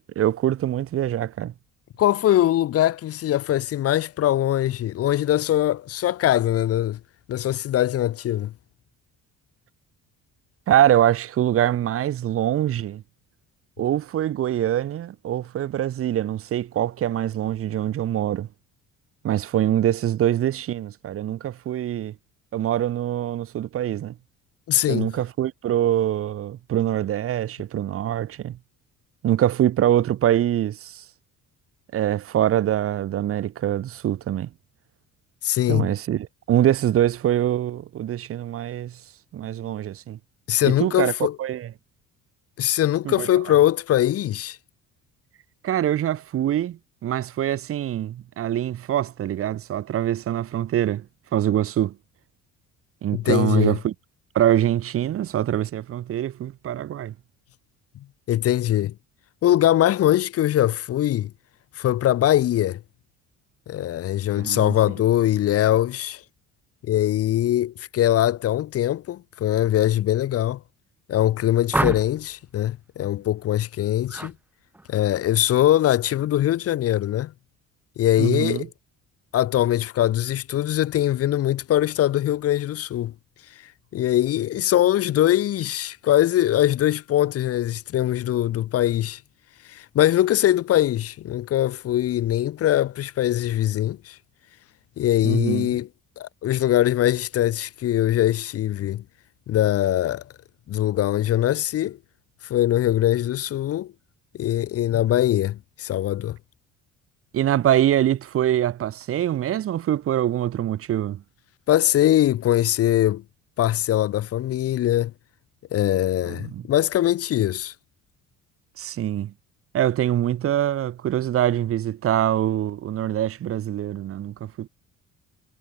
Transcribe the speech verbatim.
Eu curto muito viajar, cara. Qual foi o lugar que você já foi assim mais pra longe, longe da sua, sua casa, né? Da, da sua cidade nativa? Cara, eu acho que o lugar mais longe ou foi Goiânia ou foi Brasília. Não sei qual que é mais longe de onde eu moro. Mas foi um desses dois destinos, cara. Eu nunca fui. Eu moro no, no sul do país, né? Eu Sim. nunca fui pro, pro Nordeste, pro Norte. Nunca fui para outro país é, fora da, da América do Sul também. Então, Sim. esse, um desses dois foi o, o destino mais, mais longe, assim. Você E tu, nunca cara, qual foi, foi? você Hum, nunca pode foi para falar. outro país? Cara, eu já fui, mas foi assim, ali em Foz, tá ligado? Só atravessando a fronteira, Foz do Iguaçu. Então, eu já Entendi. fui pra Argentina, só atravessei a fronteira e fui pro Paraguai. Entendi. O lugar mais longe que eu já fui foi para Bahia, a região de Ah, sim. Salvador, Ilhéus. E aí fiquei lá até um tempo. Foi uma viagem bem legal. É um clima diferente, né? É um pouco mais quente. É, eu sou nativo do Rio de Janeiro, né? E aí, Uhum. atualmente, por causa dos estudos, eu tenho vindo muito para o estado do Rio Grande do Sul. E aí são os dois, quase as dois pontos, né, os extremos do, do país. Mas nunca saí do país, nunca fui nem para os países vizinhos. E Uhum. aí, os lugares mais distantes que eu já estive da, do lugar onde eu nasci foi no Rio Grande do Sul e, e na Bahia, em Salvador. E na Bahia ali tu foi a passeio mesmo ou foi por algum outro motivo? Passei, conhecer parcela da família, é, Uhum. basicamente isso. Sim. É, eu tenho muita curiosidade em visitar o, o Nordeste brasileiro, né? Nunca fui.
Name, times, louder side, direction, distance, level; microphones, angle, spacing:
voice 1, 0.2-1.5 10.7-13.0 13.8-18.5 19.2-22.1 22.5-24.1 24.9-28.6 29.2-31.0 31.9-34.5 35.7-39.0 39.3-40.2 40.6-41.1 41.4-41.7 43.0-43.3 45.6-51.0 51.3-52.0 53.0-53.9 54.3-57.1 64.4-64.7 78.2-78.7 95.2-95.7 107.3-111.2 116.3-116.6 118.8-119.3 119.7-124.7, right 11 dB, 45° right, 2.4 m, -24 dB
voice 2, 2.0-7.0 7.3-8.5 24.7-25.1 35.4-35.9 40.5-41.4 42.6-44.6 53.1-53.8 58.3-58.9 59.4-61.3 61.8-62.8 63.7-66.2 66.9-70.6 71.1-74.3 74.9-77.3 78.0-78.7 79.3-83.1 83.9-89.2 89.7-94.2 95.0-95.9 96.2-99.0 99.5-100.2 100.7-102.0 102.4-103.9 104.4-106.4 111.7-113.2 113.6-115.1 115.7-117.7, left 12 dB, 50° left, 2.0 m, -22 dB
sound 1, 71.7-72.3 74.1-74.4 74.7-75.1, right 1 dB, 5° right, 7.9 m, -27 dB
cardioid pair, 165°, 31 cm